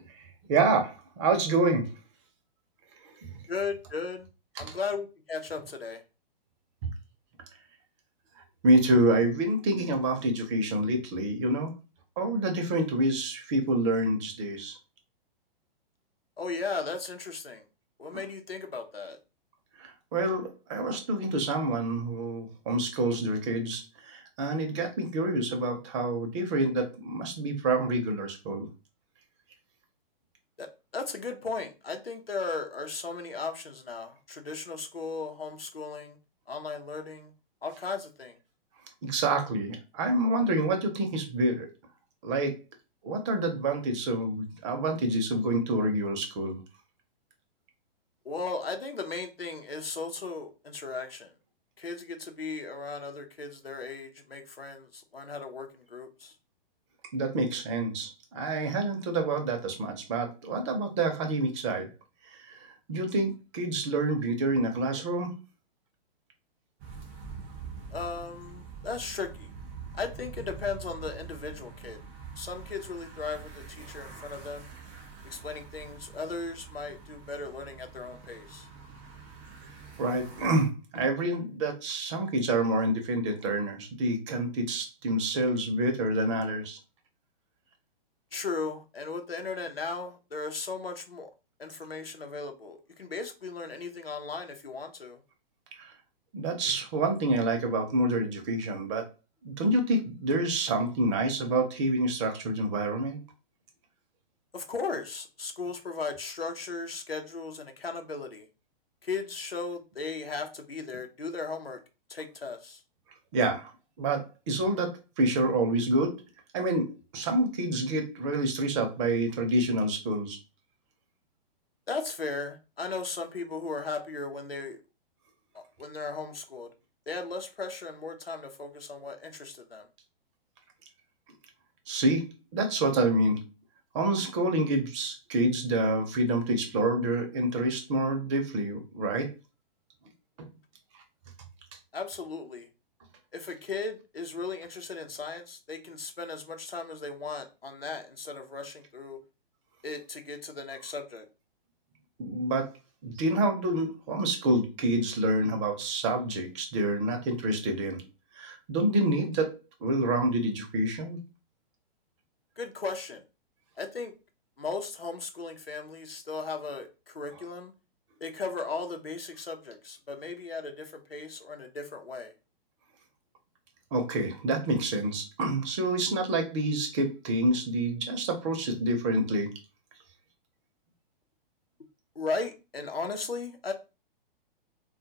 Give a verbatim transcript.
Yeah, how's it going? Good, good. I'm glad we could catch up today. Me too. I've been thinking about education lately, you know, all the different ways people learn these days. Oh yeah, that's interesting. What made you think about that? Well, I was talking to someone who homeschools their kids, and it got me curious about how different that must be from regular school. That that's a good point. I think there are, are so many options now. Traditional school, homeschooling, online learning, all kinds of things. Exactly. I'm wondering what you think is better. Like, what are the advantages of advantages of going to a regular school? Well, I think the main thing is social interaction. Kids get to be around other kids their age, make friends, learn how to work in groups. That makes sense. I hadn't thought about that as much, but what about the academic side? Do you think kids learn better in a classroom? Um, that's tricky. I think it depends on the individual kid. Some kids really thrive with the teacher in front of them, explaining things. Others might do better learning at their own pace. Right. I read that some kids are more independent learners. They can teach themselves better than others. True, and with the internet now, there is so much more information available. You can basically learn anything online if you want to. That's one thing I like about modern education, but don't you think there's something nice about having a structured environment? Of course, schools provide structure, schedules, and accountability. Kids show they have to be there, do their homework, take tests. Yeah, but is all that pressure always good? I mean, some kids get really stressed out by traditional schools. That's fair. I know some people who are happier when they when they're homeschooled. They had less pressure and more time to focus on what interested them. See, that's what I mean. Homeschooling gives kids the freedom to explore their interest more deeply, right? Absolutely. If a kid is really interested in science, they can spend as much time as they want on that instead of rushing through it to get to the next subject. But then how do homeschooled kids learn about subjects they're not interested in? Don't they need that well-rounded education? Good question. I think most homeschooling families still have a curriculum. They cover all the basic subjects, but maybe at a different pace or in a different way. Okay, that makes sense. So it's not like they skip things, they just approach it differently. Right? And honestly, I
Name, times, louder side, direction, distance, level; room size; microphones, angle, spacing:
voice 1, 0.1-1.9 3.0-3.3 4.6-4.7 8.6-11.7 12.2-14.8 19.8-28.7 39.0-41.7 42.2-42.6 43.0-46.6 57.1-61.9 62.3-62.6 62.9-65.3 80.0-86.8 95.8-95.9 96.3-99.0 99.4-103.2 113.3-113.7 114.0-116.2 116.5-116.8 117.1-120.4 131.9-132.2 132.5-133.5 133.9-139.3 140.4-140.5 152.2-152.6 153.0-158.0 158.4-161.2 173.9-179.5, right 2 dB, 30° right, 0.8 m, -27 dB
voice 2, 3.5-4.3 4.6-6.0 16.4-17.6 18.0-19.2 30.6-30.7 30.9-36.2 36.5-37.3 37.6-38.4 48.2-51.3 51.8-56.3 67.9-69.5 69.9-72.0 72.4-74.7 75.2-78.7 88.3-91.3 91.6-95.2 104.5-108.5 109.0-111.8 112.1-112.8 121.9-124.8 125.5-126.7 127.1-129.9 141.9-142.7 143.3-149.2 149.8-151.3 162.6-163.2 163.8-164.1 164.6-167.7 168.2-172.3 182.2-183.7, left 4 dB, 80° left, 0.8 m, -36 dB
sound 1, 66.8-80.6, right 5 dB, 15° right, 0.3 m, -45 dB
3.9 x 2.4 x 2.8 m
figure-of-eight pair, 115°, 29 cm